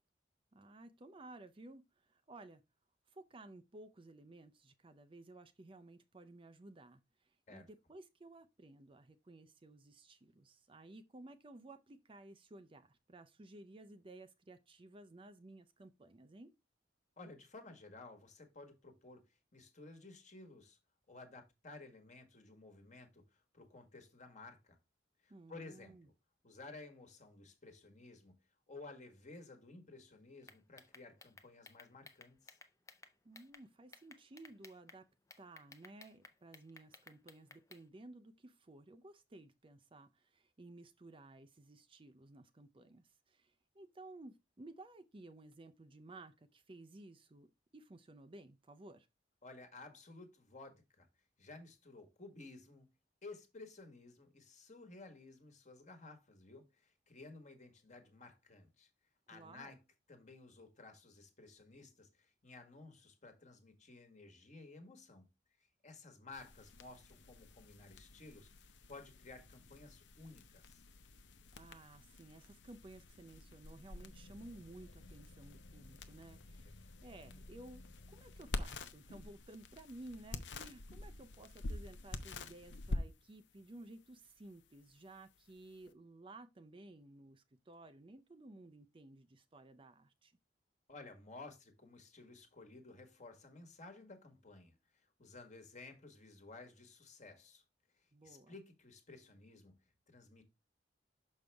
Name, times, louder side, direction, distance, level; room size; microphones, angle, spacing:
voice 1, 0.5-2.6 3.1-16.5 25.3-26.1 33.2-35.0 35.4-49.1 59.3-59.8 71.5-90.4 98.1-98.6, right 2 dB, 30° right, 0.5 m, -56 dB
voice 2, 17.2-19.2 19.5-20.8 21.1-24.8 25.2-26.1 26.4-28.4 28.7-32.6 49.4-51.1 51.4-52.9 53.2-58.9 59.3-59.8 60.1-65.3 65.8-68.5 68.9-70.8 90.9-97.6 97.9-99.8 100.1-100.4, left 3 dB, 40° left, 1.4 m, -55 dB
sound 1, 30.4-33.6 33.9-35.0 35.3-37.8, left 3 dB, 15° left, 0.6 m, -57 dB
sound 2, 66.3-85.9, left 2 dB, 75° left, 0.7 m, -48 dB
6.4 x 5.3 x 3.4 m
head